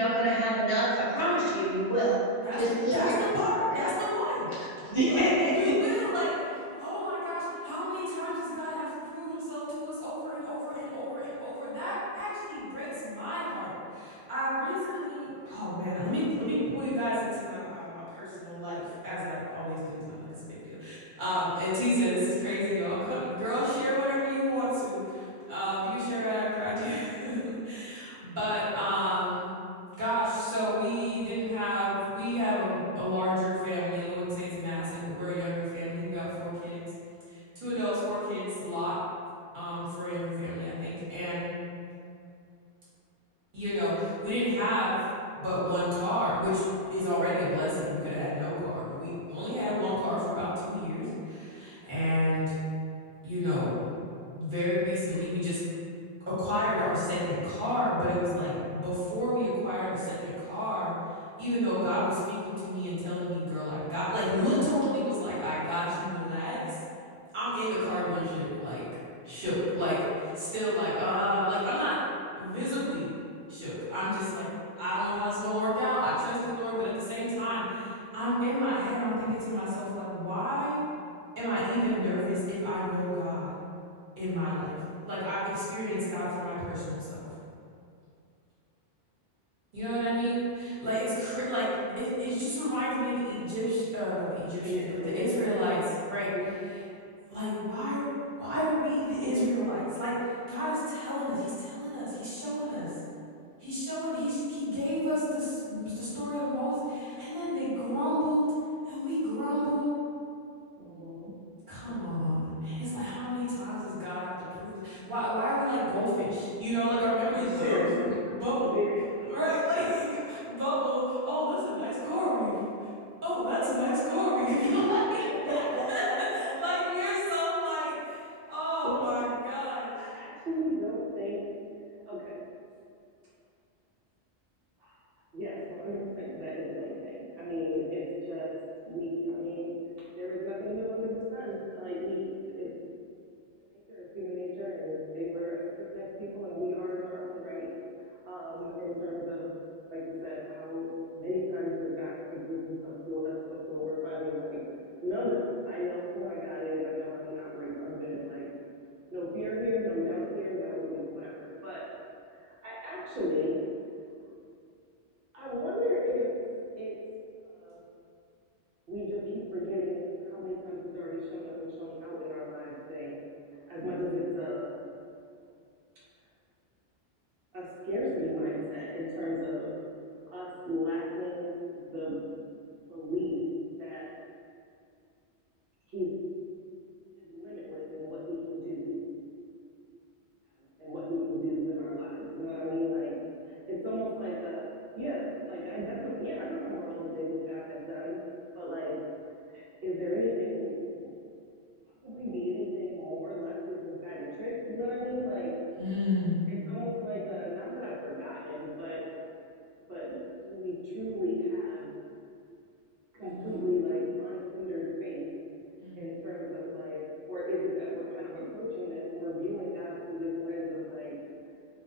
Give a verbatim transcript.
You're gonna have enough. I promise you, you will. That's Just keep that's the part. That's the part. You will like, oh my gosh, how many times does God have to prove Himself to us over and over and over and over? That actually breaks my heart. I recently, oh man, let me let me pull you guys into my, my, my personal life, as I always do. It's a big deal. Um, and teasing, this is crazy, y'all. Girl, share whatever you want to. Um, you share whatever I do. But um, gosh, so we didn't have we have a, a larger family. I wouldn't say it's massive. We're a younger family. We got four kids, two adults, four kids. A lot um, for a younger family, I think. And you know, we didn't have but one car, which is already a blessing. We could have had no car, but we only had one car for about two years. And, you know, very recently we just acquired our second car, but it was like before we acquired the second car, even though God was speaking to me and telling me, girl, I got, like, what told me was like, I got you, relax. I'm in the car dealership, like, shook, like, still like, uh, like, I'm not visibly shook. I'm just like, I don't know how it's gonna work out. I trust the Lord, but at the same time, I'm in my head, I'm thinking to myself, like, why am I even nervous if I know God in my life? Like, I've experienced God for my personal self. You know what I mean? Like, it's cr- like it, it just reminds me of the Egyptian, uh, Egyptian, the Israelites, right? Like, why, why are we the Israelites? Like, God is telling us, He's telling us, He's showing us. He's showing, he's, He gave us this, the story of Moses, and then they grumbled, and we grumbled. Come on. It's like, how many times does God have to prove? Why, why are we like goldfish? You know, like our memories there. Bubble. Right? Like, bubble. Oh, that's a nice coral reef. Oh, that's a nice coral reef. Like, you're so like, oh my God. I actually don't think, okay. Yes, one hundred percent that is anything. I mean, it's just, we, I mean, there is nothing new under the sun. Like, we, it's nature, it's human nature, and they were a stiff-necked people, and we are in our own right. Um, in terms of, like you said, how many times does God have to prove Himself to us before we're finally like, no, no, I know who my God is, I know how He operates, I'm good. Like, no fear here, no doubt here, no, you know, whatever. But I actually, I wonder if it's, uh, we just keep forgetting how many times He's already shown up and shown out in our lives today. As much as it's a, a scarcity mindset in terms of us lacking the belief that He is limitless in what He can do and what He can do in our lives. You know what I mean? Like, it's almost like a, yeah, like I definitely, yeah, I remember all the things God has done, but like, is there anything, possibly be anything more left in His bag of tricks? You know what I mean? Like, mm. It's almost like, a, not that I've forgotten, but, but do we truly have completely like unhindered faith in terms of like, or is it that we're kind of approaching this and we're viewing God through this lens of like,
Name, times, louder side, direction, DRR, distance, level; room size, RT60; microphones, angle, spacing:
voice 1, 0.0-2.2 2.5-3.2 4.5-5.7, right 1 dB, 25° left, -12 dB, 0.8 m, -27 dB
voice 2, 2.9-4.5 5.1-29.5 30.0-36.9 37.3-38.9 39.5-41.5 43.5-45.0 45.3-46.6 46.9-52.5 53.2-53.9 54.3-55.6 56.4-66.7 67.3-68.8 69.2-72.0 72.4-73.1 73.5-74.5 74.8-80.8 81.4-83.5 84.2-84.7 85.0-87.2 89.7-95.8 96.1-96.3 97.3-98.0 98.4-102.9 103.6-108.4 108.8-109.9 111.7-118.7 119.3-122.5 122.8-122.9 123.2-125.2 125.9-130.0 205.8-206.4 213.2-213.6 215.8-216.0, equal, 45° right, -11 dB, 1.1 m, -30 dB
voice 3, 94.6-95.4 96.3-96.5 110.8-111.3 111.9-112.3 117.3-118.3 118.7-119.3 120.5-120.6 123.6-123.8 124.1-124.2 125.1-126.8 128.8-129.3 129.6-131.4 132.1-132.4 134.8-134.9 135.3-138.5 138.9-139.7 140.1-142.7 143.6-147.7 148.3-149.5 149.9-150.9 151.1-154.6 155.0-158.4 159.1-161.8 162.4-163.6 165.3-166.3 166.8-166.9 167.5-167.8 168.9-170.0 170.3-173.2 173.7-174.7 177.5-179.7 180.3-182.1 182.9-183.4 183.8-184.1 185.9-186.1 187.1-188.9 190.8-193.1 193.7-194.7 195.0-198.2 198.6-199.0 199.5-201.1 202.0-205.5 206.5-209.0 209.9-210.1 210.4-211.9 213.1-215.3 216.0-217.0 217.3-221.1, left 1 dB, 65° right, -8 dB, 0.7 m, -34 dB
2.4 x 2.0 x 2.5 m, 2.4 s
omnidirectional pair, 1.2 m